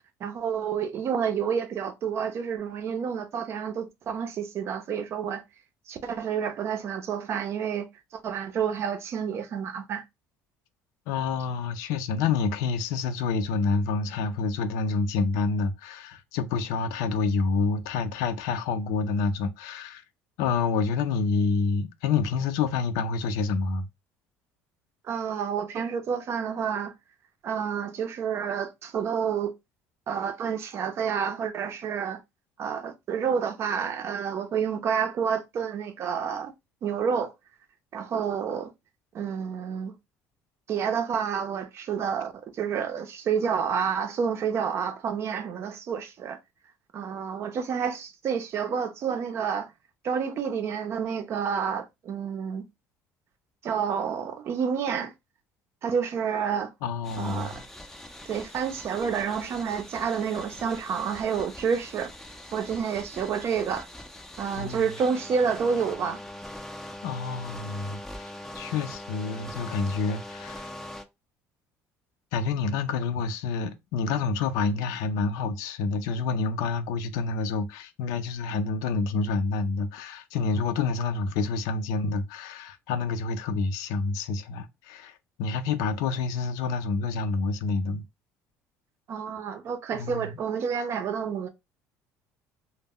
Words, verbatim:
然后用的油也比较多，就是容易弄得灶台上都脏兮兮的，所以说我确实有点不太喜欢做饭，因为做完之后还要清理，很麻烦。哦，确实，那你可以试试做一做南方菜，或者做那种简单的，就不需要太多油，太太太耗锅的那种。呃，我觉得你，哎，你平时做饭一般会做些什么？嗯，我平时做饭的话，嗯，就是土豆，呃，炖茄子呀，或者是呃肉的话，呃，我会用高压锅炖那个牛肉，然后嗯，别的话我吃的就是水饺啊、速冻水饺啊、泡面什么的速食。嗯，我之前还自己学过做那个招力碧里面的那个嗯。叫意面，它就是哦，呃，对，番茄味儿的，然后上面加的那种香肠还有芝士，我之前也学过这个，嗯、就是中西的都有吧。哦，确实，就感觉感觉你那个如果是你那种做法，应该还蛮好吃的。就如果你用高压锅去炖那个肉，应该就是还能炖的挺软烂的。就你如果炖的是那种肥瘦相间的，它那个就会特别香，吃起来。你还可以把它剁碎试试做那种肉夹馍之类的。哦，不过可惜我嗯，我们这边买不到馍。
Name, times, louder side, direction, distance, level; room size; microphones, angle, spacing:
voice 1, 0.2-5.4 5.9-10.0 25.0-26.9 27.4-29.5 30.1-32.2 32.6-36.5 36.8-37.3 37.9-38.7 39.1-40.0 40.7-46.4 46.9-49.7 50.0-52.7 53.6-55.1 55.8-56.7 57.2-57.6 58.3-62.1 62.5-63.9 64.4-66.2 89.1-91.5, right 7 dB, 50° right, 0.5 m, -29 dB
voice 2, 11.1-20.0 20.4-23.9 56.8-57.6 64.6-64.9 67.0-70.7 72.3-88.0 89.9-90.3, left 4 dB, 85° left, 0.5 m, -28 dB
sound 1, 57.0-71.0, left 1 dB, 5° left, 0.4 m, -42 dB
2.1 x 2.0 x 3.5 m
cardioid pair, 110°, 6 cm